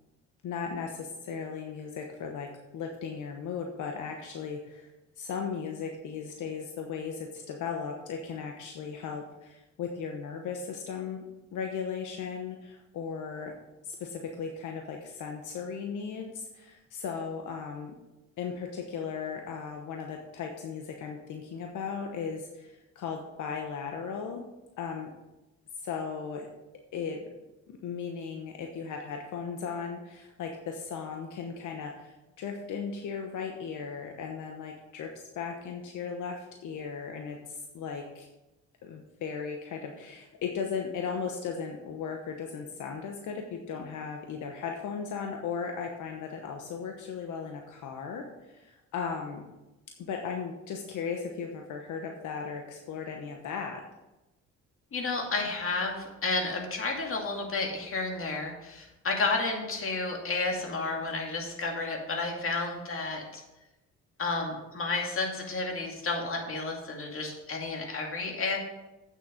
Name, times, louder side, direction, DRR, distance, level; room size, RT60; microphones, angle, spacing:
voice 1, 0.4-4.9 5.2-11.2 11.5-13.5 13.8-17.9 18.4-24.4 24.8-25.1 25.8-26.5 26.9-27.3 27.8-38.3 38.8-49.4 50.1-53.8, left 6 dB, 80° left, 3 dB, 1.1 m, -37 dB
voice 2, 54.9-63.4 64.2-68.6, left 3 dB, 45° left, 1 dB, 2.4 m, -31 dB
8.6 x 6.9 x 5.1 m, 1.0 s
cardioid pair, 90°, 30 cm